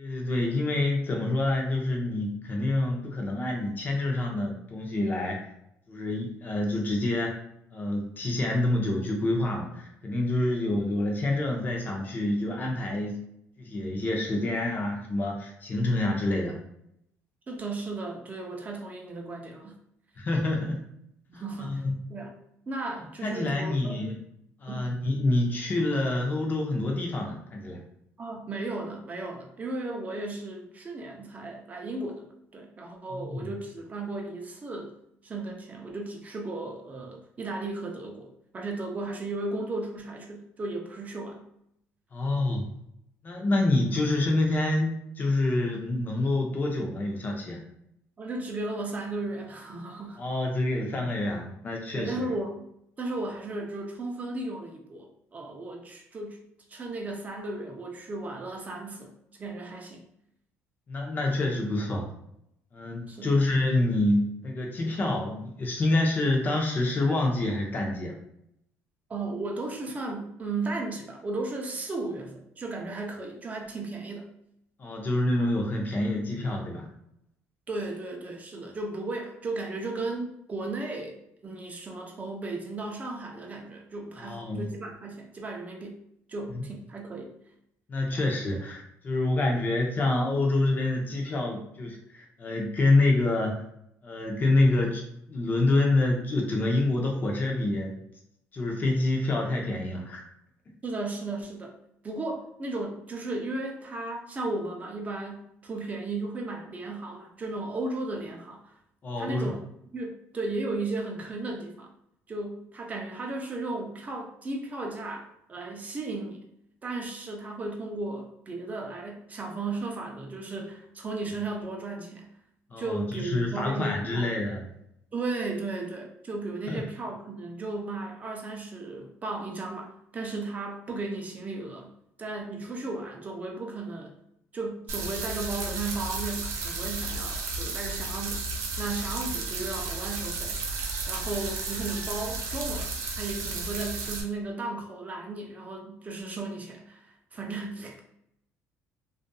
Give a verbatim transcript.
对对对，因为怎么说呢，就是你肯定不可能按你签证上的东西来，就是一呃就直接呃提前那么久去规划嘛，肯定就是有有了签证再想去就安排具体的一些时间啊、什么行程呀、之类的。是的，是的，对，我太同意你的观点了。嗯，对啊，那就是看起来说，你呃嗯。你你去了欧洲很多地方啊，看起来。哦，没有呢，没有呢，因为我也是去年才来英国的嘛，对，然后我就哦只办过一次申根签，我就只去过呃意大利和德国，而且德国还是因为工作出差去的，就也不是去玩。哦，那那你就是申根签就是能够多久呢？有效期？然后就只给了我三个月。哦，只给了三个月啊，那对，但是确实。我但是我还是就充分利用了一波，呃，我去就去趁那个三个月，我去玩了三次，就感觉还行。那那确实不错。嗯，是的。就是你那个机票，你是应该是当时是旺季还是淡季啊？哦，我都是算嗯淡季吧，我都是四五月份，就感觉还可以，就还挺便宜的。哦，就是那种有很便宜的机票，对吧？对对对，是的，就不贵吧，就感觉就跟国内你什么从北京到上海的感觉就还好，就哦，几百块钱，几百人民币就嗯，挺还可以。那确实，就是我感觉像欧洲这边的机票，就是呃跟那个呃跟那个伦敦的就整个英国的火车比，就是飞机票太便宜了。是的，是的，是的。不过那种就是因为它像我们嘛，一般图便宜就会买联航嘛，就那种欧洲的联航，哦，欧洲。它那种越对也有一些很坑的地方，就它感觉它就是用票低票价来吸引你，但是它会通过别的来想方设法的，就是从你身上多赚钱。就哦，就比如是罚说那些款之票。类的。对对对，就比如那些票可能就卖二三十磅一张嘛，但是他不给你行李额，但你出去玩总归不可能，就总归带个包不太方便嘛，总归想要就带个箱子，那箱子就要额外收费，然后你可能包重了，他也可能会在就是那个档口拦你，然后就是收你钱，反正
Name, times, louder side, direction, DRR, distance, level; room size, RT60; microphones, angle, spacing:
voice 1, 0.0-5.4 5.9-7.4 7.7-13.2 13.6-16.6 20.2-20.8 21.3-22.0 23.2-24.2 24.6-27.8 33.1-33.5 42.1-42.6 43.2-47.6 50.2-52.2 60.9-62.1 62.7-68.1 74.8-76.9 84.2-84.7 86.5-86.6 87.9-93.5 94.0-97.9 98.5-100.2 109.0-109.5 122.7-124.7 126.7-126.9, left 2 dB, 35° left, 1 dB, 0.6 m, -27 dB
voice 2, 17.5-19.7 21.3-21.8 22.1-22.3 22.7-24.0 24.7-24.9 28.2-32.3 32.5-34.9 35.2-41.4 48.2-50.2 51.9-52.7 53.0-56.4 56.7-59.1 59.4-60.0 63.1-63.4 69.1-74.3 77.7-81.2 81.4-86.0 86.3-87.3 100.8-101.7 102.0-108.8 109.2-109.6 109.9-111.9 112.3-116.4 116.8-122.3 122.8-124.3 125.1-131.9 132.2-134.1 134.5-138.4 138.8-140.6 141.1-148.0, right 2 dB, 25° right, 1 dB, 0.6 m, -35 dB
sound 1, 134.9-144.2, right 3 dB, 70° right, 0.5 m, -33 dB
2.6 x 2.4 x 2.2 m, 0.75 s
cardioid pair, 110°, 6 cm